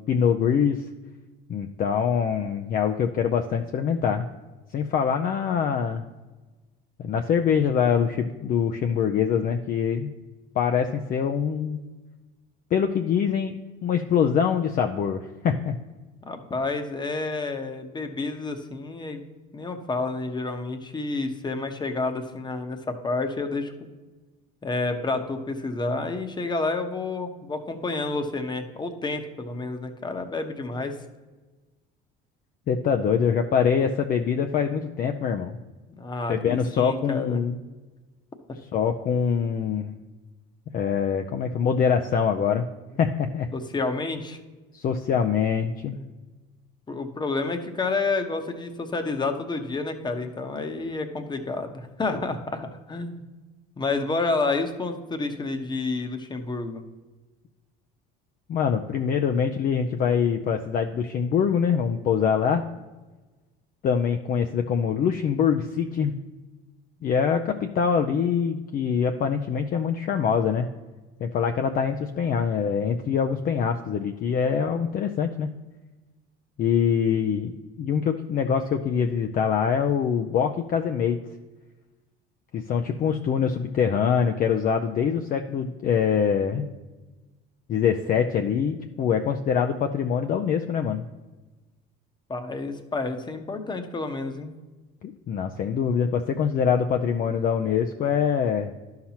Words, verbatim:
Pinot Gris. Então, é algo que eu quero bastante experimentar. Sem falar na, na cerveja lá do, Chi- do Chimburguesas, né? Que parecem ser um, pelo que dizem, uma explosão de sabor. Rapaz, é bebidas assim, é- nem eu falo, né? Geralmente, se é mais chegado assim na- nessa parte, eu deixo é, pra tu pesquisar e chega lá eu vou, vou acompanhando você, né? Ou tento, pelo menos, né? Cara, bebe demais. Você tá doido? Eu já parei essa bebida faz muito tempo, meu irmão. Ah, tem Bebendo só sim, cara. com, só com, é, como é que é? Moderação agora. Socialmente, Socialmente. o problema é que o cara gosta de socializar todo dia, né, cara? Então aí é complicado. Mas bora lá, e os pontos turísticos ali de Luxemburgo? Mano, primeiramente ali a gente vai para a cidade de Luxemburgo, né? Vamos pousar lá. Também conhecida como Luxembourg City. E é a capital ali que aparentemente é muito charmosa, né? Sem falar que ela está entre os penhascos, entre alguns penhascos ali, que é algo interessante, né? E, e um que eu- negócio que eu queria visitar lá é o Bock Casemates, que são tipo uns túneis subterrâneos que era usado desde o século é, dezessete ali, tipo, é considerado patrimônio da Unesco, né, mano? Parece, parece ser importante, pelo menos, hein? Não, sem dúvida. Para ser considerado patrimônio da Unesco é.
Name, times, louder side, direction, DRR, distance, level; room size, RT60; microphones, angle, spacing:
voice 1, 0.1-0.8 1.5-4.3 4.7-6.1 7.0-10.1 10.5-11.8 12.7-15.8 32.7-35.6 36.3-37.6 38.7-40.0 40.7-42.7 43.0-43.5 44.7-46.0 58.5-62.7 63.8-66.2 67.0-70.7 71.2-75.5 76.6-77.5 77.8-81.2 82.5-86.7 87.7-91.0 95.0-98.7, left 7 dB, 45° left, 5 dB, 0.5 m, -24 dB
voice 2, 16.2-19.2 19.5-23.7 24.6-31.0 35.9-37.4 43.5-44.4 45.9-46.0 46.9-53.3 53.8-56.8 92.3-94.5, left 3 dB, 20° left, 7 dB, 1.0 m, -29 dB
11.5 x 5.7 x 2.9 m, 1.2 s
supercardioid pair, 95°, 21 cm